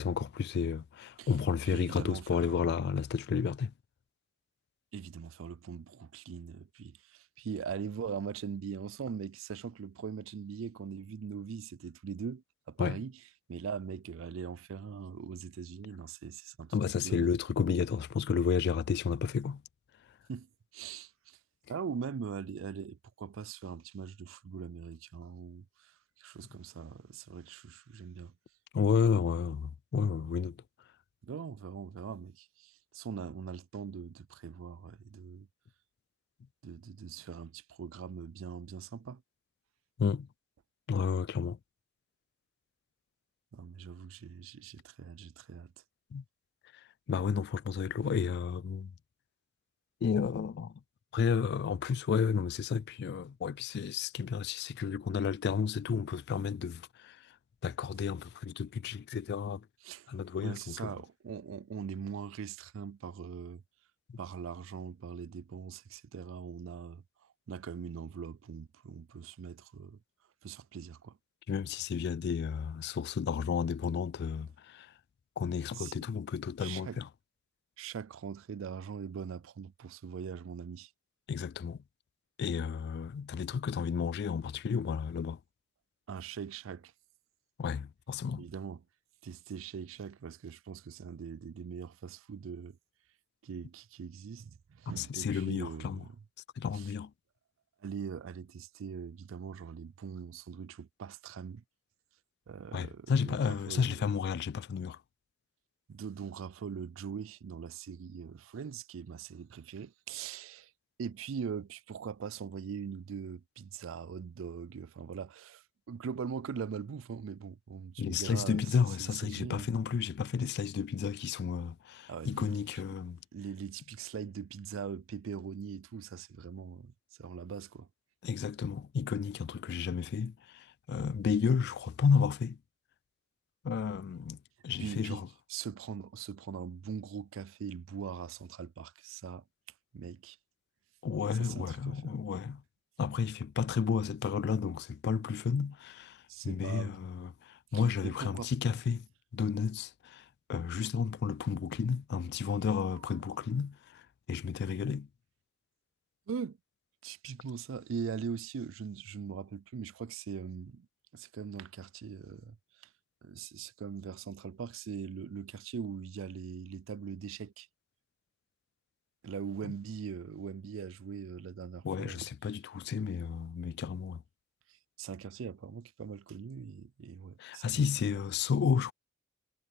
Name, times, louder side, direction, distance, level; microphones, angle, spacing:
voice 1, 0.0-3.7 12.8-13.0 16.7-19.6 28.7-30.6 40.0-40.3 40.9-41.6 46.1-46.2 47.1-48.9 50.0-50.8 51.1-57.2 57.6-59.7 60.1-60.9 64.1-64.2 71.5-74.9 75.4-77.1 81.3-81.8 82.4-85.4 87.6-88.4 95.0-96.0 96.6-97.1 102.7-105.0 118.0-123.2 128.2-132.6 133.6-134.4 134.6-135.3 141.0-142.6 143.0-149.1 149.3-154.0 154.3-155.1 169.6-169.7 171.8-174.2 177.4-178.9, left 6 dB, 55° left, 0.3 m, -32 dB
voice 2, 1.7-2.7 4.9-13.1 13.5-16.7 17.0-17.3 20.3-21.4 21.7-25.9 26.2-28.3 31.2-35.5 36.6-39.2 43.5-45.7 59.8-60.1 60.4-63.6 64.2-67.0 67.5-70.0 70.4-71.2 75.8-76.1 76.6-77.0 77.8-80.9 86.1-86.9 88.4-88.8 89.2-92.8 93.4-96.1 96.7-96.9 97.8-101.6 102.5-104.0 105.9-110.7 111.0-118.6 119.0-119.7 122.1-122.6 123.3-126.9 127.2-127.9 134.8-135.2 135.5-139.4 139.9-140.4 141.4-142.1 146.3-147.0 147.7-148.5 152.9-153.1 156.3-156.6 157.0-160.9 161.1-162.9 163.2-167.7 169.2-172.3 175.0-177.8, right 6 dB, 75° right, 0.4 m, -41 dB
head